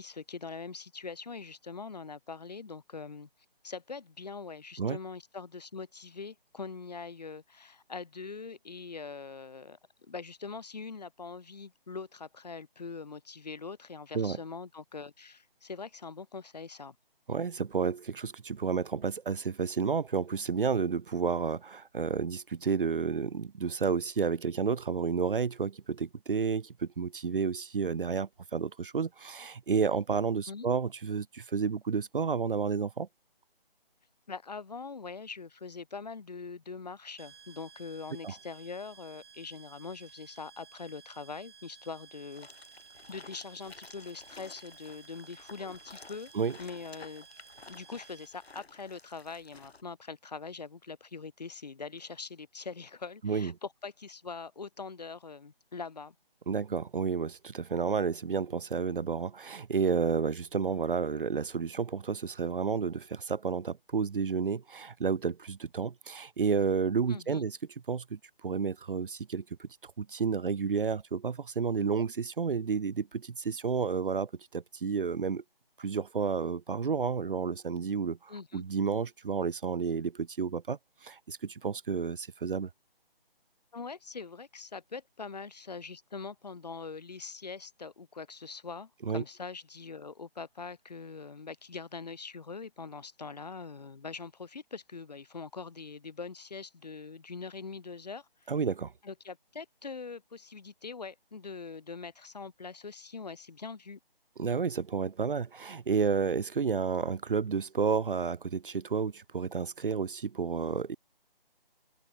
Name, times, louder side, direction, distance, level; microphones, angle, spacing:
voice 1, 0.0-3.3 3.6-9.8 10.1-17.0 30.5-30.7 34.3-42.5 43.1-46.3 46.6-47.3 47.7-56.2 67.1-67.4 78.3-78.6 83.7-98.5 99.0-104.0, left 4 dB, 40° left, 1.8 m, -43 dB
voice 2, 17.3-33.1 38.2-38.3 46.3-46.6 53.2-53.5 56.5-67.6 67.9-75.4 75.8-82.7 89.0-89.2 98.5-98.9 104.4-111.0, right 5 dB, 60° right, 0.6 m, -31 dB
sound 1, 37.2-48.6, right 6 dB, 25° right, 2.2 m, -55 dB
sound 2, 42.3-49.8, left 4 dB, 90° left, 1.6 m, -53 dB
figure-of-eight pair, 170°, 30 cm